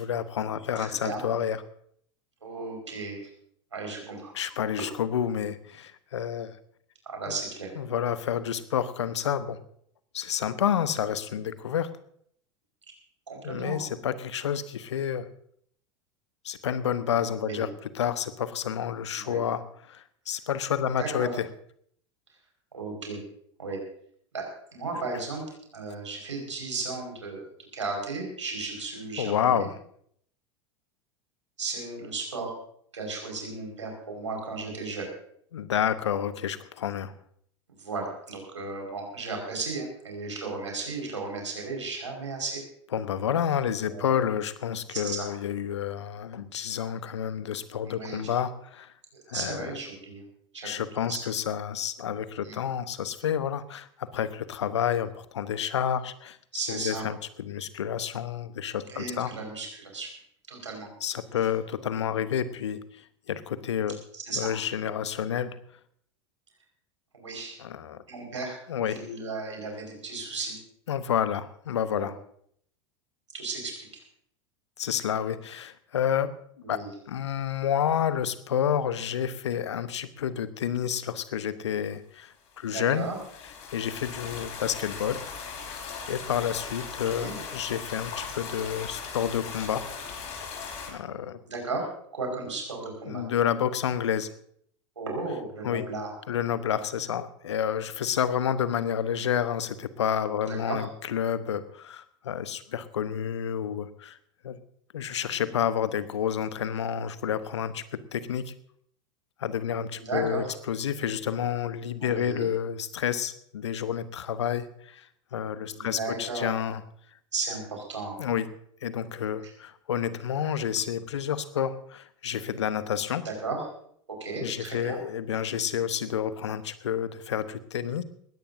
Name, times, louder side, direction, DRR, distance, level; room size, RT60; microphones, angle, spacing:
voice 1, 0.0-1.6 4.3-6.6 7.3-7.4 7.8-9.6 10.1-11.9 13.4-15.3 16.4-17.7 17.9-21.5 29.2-29.7 35.5-37.1 42.9-48.9 49.3-49.8 50.6-56.4 56.7-59.3 61.0-64.0 64.4-65.5 67.6-68.0 68.7-69.0 70.9-72.2 74.8-76.3 76.7-83.1 83.7-85.2 86.1-89.9 90.9-91.4 93.1-94.3 95.6-95.9 96.3-104.2 104.4-104.6 104.9-107.8 108.1-108.5 109.4-116.8 118.2-118.5 118.8-123.2 124.4-128.0, left 9 dB, 70° left, 14 dB, 1.0 m, -29 dB
voice 2, 0.8-1.2 2.4-3.3 3.7-4.3 7.0-7.7 13.3-13.8 17.4-17.6 19.1-19.5 21.0-21.3 22.7-23.2 23.6-23.8 24.3-24.5 24.7-25.4 25.7-29.7 31.6-32.5 32.9-35.1 37.7-42.6 43.9-44.2 44.9-45.3 47.9-48.2 49.1-50.2 50.5-51.2 52.4-52.5 56.5-57.0 58.9-60.1 60.5-60.9 64.1-64.5 67.1-67.6 68.1-68.6 68.9-70.5 72.0-72.1 73.3-74.0 76.6-76.9 82.6-83.2 87.2-87.4 91.5-91.8 92.1-93.3 94.9-96.1 100.4-100.9 110.0-110.5 112.0-112.5 115.7-116.5 117.3-118.2 119.4-119.5 123.2-123.6 124.1-125.0, right 3 dB, 80° right, 1 dB, 5.1 m, -35 dB
sound 1, 82.5-90.9, left 5 dB, 45° left, 4.8 m, -39 dB
20.0 x 17.0 x 2.7 m, 0.65 s
figure-of-eight pair, 80°, 15 cm